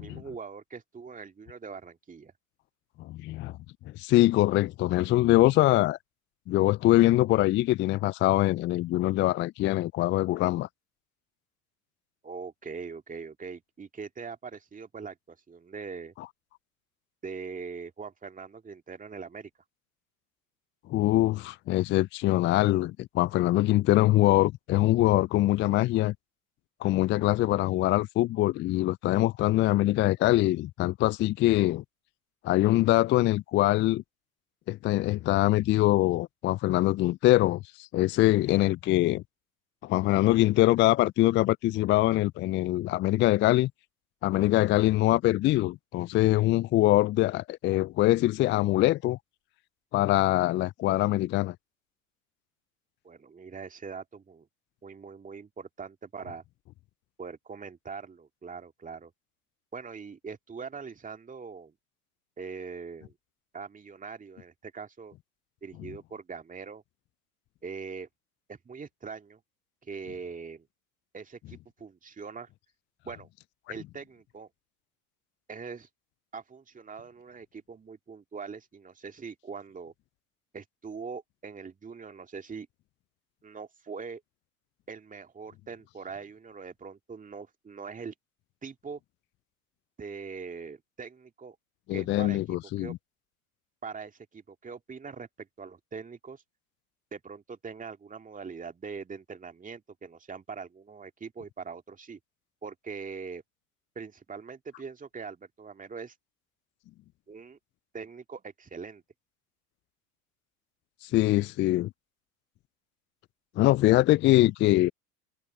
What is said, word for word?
mismo jugador que estuvo en el Junior de Barranquilla. Sí, correcto. Nelson de Osa, yo estuve viendo por allí que tiene pasado en, en el Junior de Barranquilla, en el cuadro de Curramba. Ok, ok, ok. ¿Y qué te ha parecido pues la actuación de, de Juan Fernando Quintero en el América? Uf, excepcional. Juan Fernando Quintero es un jugador, es un jugador con mucha magia, con mucha clase para jugar al fútbol y lo está demostrando en América de Cali. Tanto así que hay un dato en el cual está, está metido Juan Fernando Quintero, ese en el que Juan Fernando Quintero, cada partido que ha participado en el, en el América de Cali, América de Cali no ha perdido. Entonces es un jugador de, eh, puede decirse amuleto para la escuadra americana. Bueno, mira ese dato muy, muy, muy, muy importante para poder comentarlo, claro, claro. Bueno, y estuve analizando eh, a Millonarios, en este caso dirigido por Gamero. Eh, es muy extraño que ese equipo funciona. Bueno, el técnico es, ha funcionado en unos equipos muy puntuales y no sé si cuando estuvo en el Junior, no sé si no fue el mejor temporada de Junior o de pronto no, no es el tipo de técnico que de técnico, para, sí. ¿Qué, para ese equipo. ¿Qué opinas respecto a los técnicos? De pronto tengan alguna modalidad de, de entrenamiento que no sean para algunos equipos y para otros sí, porque principalmente pienso que Alberto Gamero es un técnico excelente. Sí, sí. Bueno, fíjate que, que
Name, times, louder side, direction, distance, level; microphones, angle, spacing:
voice 1, 0.0-2.3 12.2-16.1 17.2-19.5 53.0-54.5 54.8-56.4 57.2-59.1 59.7-61.7 62.4-63.2 63.5-65.1 65.6-66.8 67.6-68.1 68.5-69.4 69.8-70.7 71.1-72.5 73.1-73.3 73.7-74.5 75.5-75.9 76.3-79.9 80.5-82.7 83.4-84.2 84.9-88.1 88.6-89.0 90.0-91.6 91.9-92.9 93.8-96.4 97.1-102.2 102.6-103.4 104.0-106.1 107.3-107.6 107.9-109.0, right 5 dB, 15° right, 2.3 m, -42 dB
voice 2, 3.0-3.6 3.9-6.0 6.5-10.7 16.2-16.3 20.9-26.1 26.8-31.8 32.4-34.0 34.7-39.2 39.8-43.7 44.2-49.2 49.9-51.5 91.9-93.0 111.0-111.9 113.6-114.9, left 16 dB, 25° left, 0.5 m, -23 dB
figure-of-eight pair, 80°, 45 cm